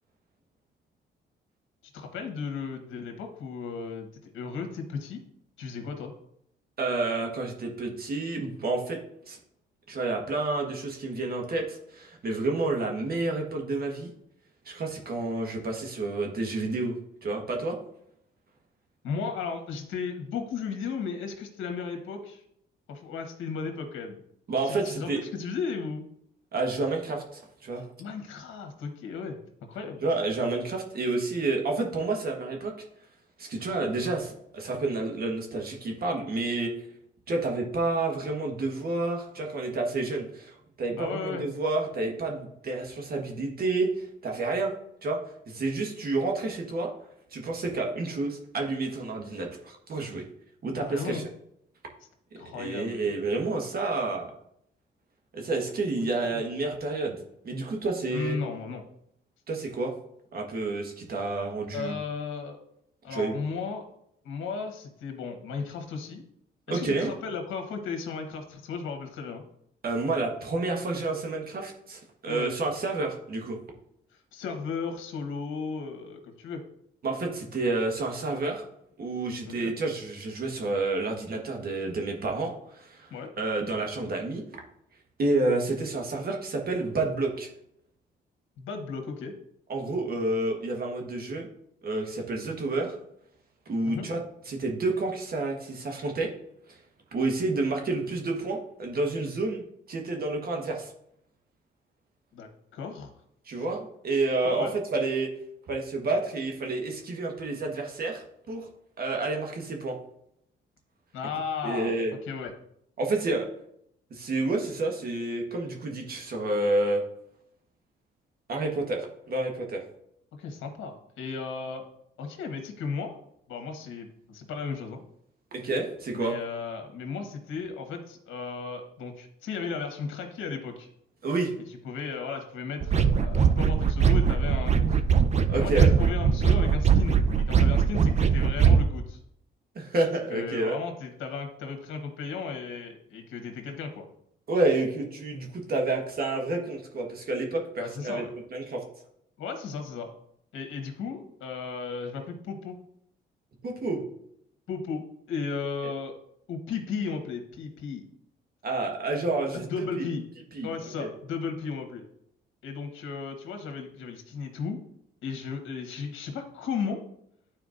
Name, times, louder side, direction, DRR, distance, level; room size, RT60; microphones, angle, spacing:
voice 1, 1.9-5.2 5.6-6.1 19.0-22.4 22.9-24.2 24.6-26.0 27.7-29.4 29.7-30.0 40.9-41.4 50.8-51.3 52.4-53.0 56.0-56.4 58.1-58.8 61.7-62.6 63.0-63.9 64.2-66.2 66.7-69.4 72.3-72.5 74.3-76.6 79.4-79.7 83.1-83.3 88.6-89.3 93.8-94.1 102.3-103.1 103.5-103.6 104.4-104.7 111.1-111.9 112.3-112.5 120.4-121.8 122.2-123.2 123.5-125.0 126.1-130.9 131.8-134.9 135.5-139.2 140.3-144.1 147.8-148.3 149.4-150.1 150.5-152.8 154.7-156.1 156.5-158.0 159.5-160.2 160.6-162.0 162.6-164.8 165.2-167.0, left 5 dB, 80° left, 4 dB, 1.3 m, -35 dB
voice 2, 6.8-9.0 9.3-9.4 9.9-14.1 14.6-16.9 17.2-17.8 24.5-25.2 26.5-27.8 30.0-32.7 33.4-36.7 37.3-44.7 45.0-45.2 45.5-46.9 47.3-50.2 50.6-51.2 52.5-54.3 55.3-57.1 57.4-58.4 59.5-59.9 60.3-62.0 63.1-63.4 66.7-67.1 69.8-73.6 77.0-78.6 79.0-84.4 85.2-87.5 89.7-91.5 91.8-92.9 93.7-94.2 94.5-96.3 96.7-96.8 97.1-100.9 103.4-105.3 105.7-108.7 109.0-110.0 111.6-112.1 113.0-113.5 114.1-117.0 118.5-119.8 125.5-126.3 131.2-131.5 135.5-135.9 139.7-140.8 144.5-148.2 148.5-148.8 153.6-154.0 158.6-160.1 160.5-160.7 161.0-161.1, right 2 dB, 50° right, 1 dB, 1.3 m, -29 dB
sound 1, 132.8-138.8, right 6 dB, 35° right, 0.6 m, -21 dB
11.5 x 4.4 x 2.5 m, 0.73 s
cardioid pair, 90°, 20 cm